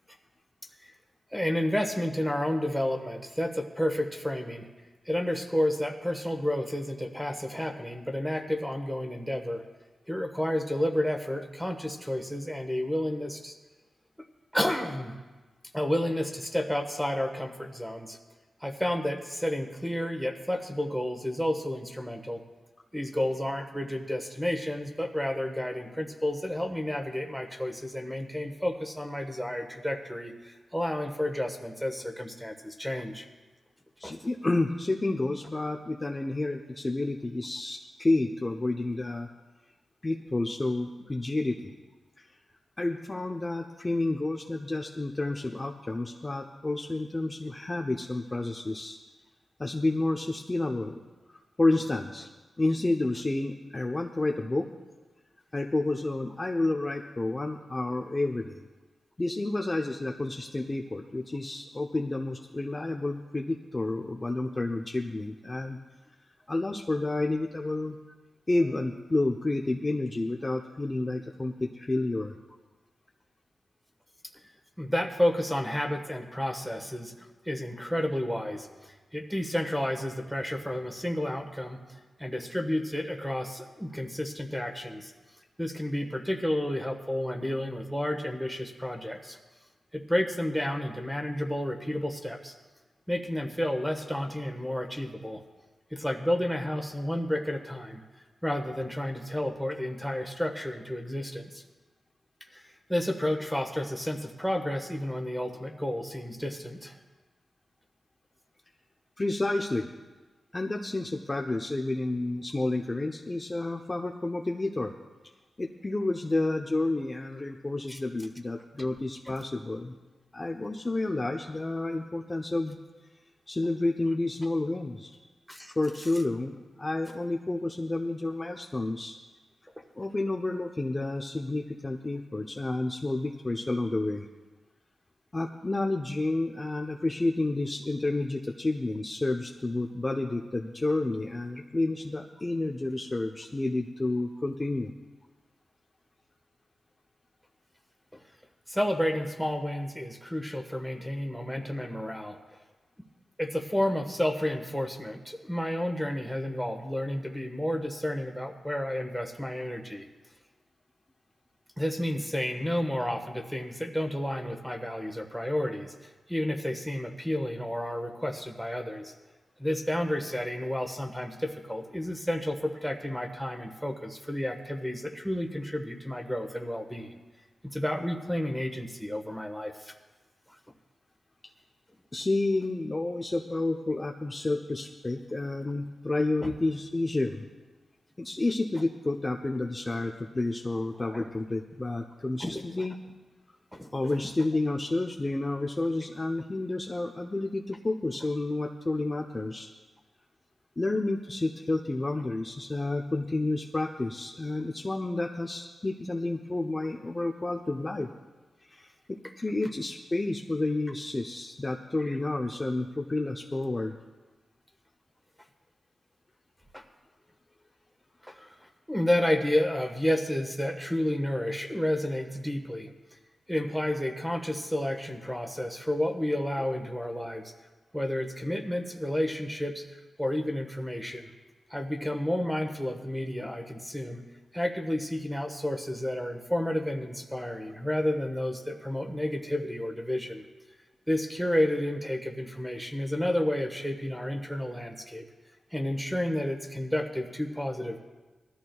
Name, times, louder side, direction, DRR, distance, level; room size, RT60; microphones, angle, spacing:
voice 1, 1.3-4.7 5.0-9.6 10.1-13.5 14.5-15.1 15.7-18.2 18.6-22.4 22.9-33.3 34.0-34.2 74.8-85.1 85.6-89.4 89.9-92.5 93.1-95.4 95.9-98.0 98.4-101.6 102.5-107.0 117.9-118.0 125.5-125.7 148.7-152.4 153.4-160.1 161.8-169.1 169.6-177.1 177.6-179.9 186.4-186.5 191.1-191.3 192.4-192.9 193.7-194.2 209.6-209.7 212.1-212.2 216.7-216.8 218.2-222.9 223.5-227.5 227.9-229.9 230.2-231.3 231.7-234.2 234.5-240.4 241.1-245.2 245.7-248.0, left 1 dB, ahead, 5 dB, 1.3 m, -31 dB
voice 2, 34.0-39.3 40.0-41.7 42.8-49.0 49.6-51.0 51.6-52.3 52.6-54.7 55.5-58.6 59.2-65.8 66.5-68.0 68.5-72.4 109.2-109.9 110.5-114.9 115.6-120.0 120.3-122.8 123.5-125.2 125.8-129.2 130.0-134.3 135.3-144.9 182.1-187.5 188.2-193.0 193.9-199.7 200.8-208.1 208.7-208.9 209.4-213.9 233.4-233.5, left 2 dB, 25° left, 2 dB, 0.6 m, -30 dB
20.0 x 13.5 x 2.3 m, 1.2 s
wide cardioid pair, 115°, 0 cm